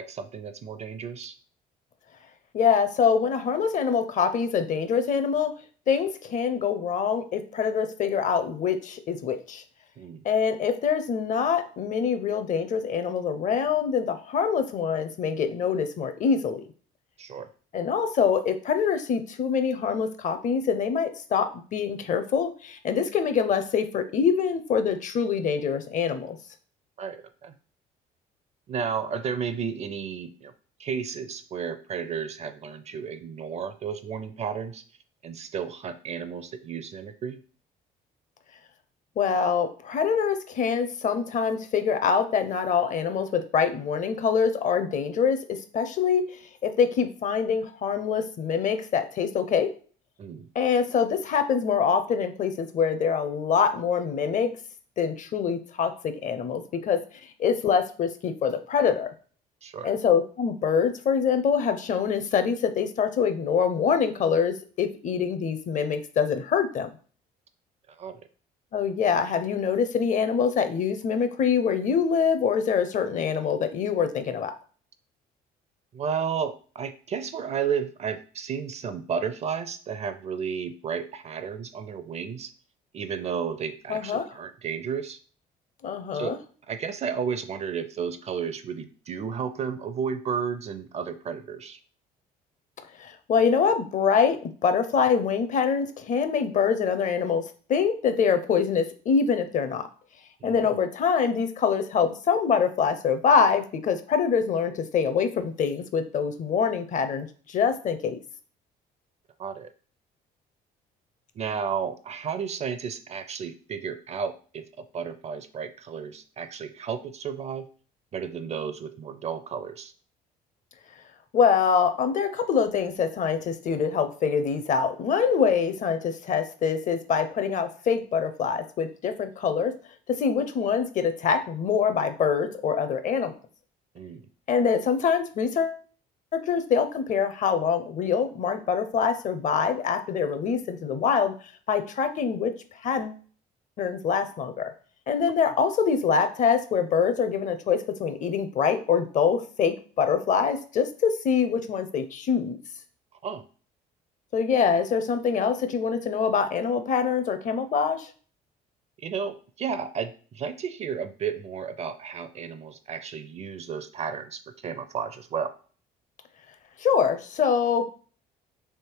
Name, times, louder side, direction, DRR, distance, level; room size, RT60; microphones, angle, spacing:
voice 1, 0.0-1.3 10.0-10.2 17.2-17.5 27.0-27.5 28.7-30.5 30.8-34.8 35.2-37.4 50.2-50.5 59.6-59.9 68.0-68.2 75.9-82.5 82.9-85.2 86.1-86.4 86.7-91.8 100.4-100.7 109.4-109.7 111.4-117.7 118.1-119.9 133.9-134.2 153.2-153.4 159.0-165.6, right 7 dB, 40° right, 11 dB, 0.5 m, -33 dB
voice 2, 2.5-5.5 5.9-9.6 10.2-16.6 17.7-26.4 39.2-49.7 50.5-54.5 55.0-57.0 57.4-59.1 59.8-66.9 68.7-74.5 83.9-84.3 85.8-86.4 93.0-97.4 97.7-99.9 100.4-108.2 121.3-129.7 130.1-133.3 134.5-135.8 136.3-141.3 141.7-142.5 142.8-143.2 143.8-144.7 145.1-152.6 154.3-158.1 166.8-167.9, left 6 dB, 50° left, 10 dB, 0.6 m, -25 dB
3.5 x 3.2 x 4.5 m, 0.41 s
cardioid pair, 110°, 17 cm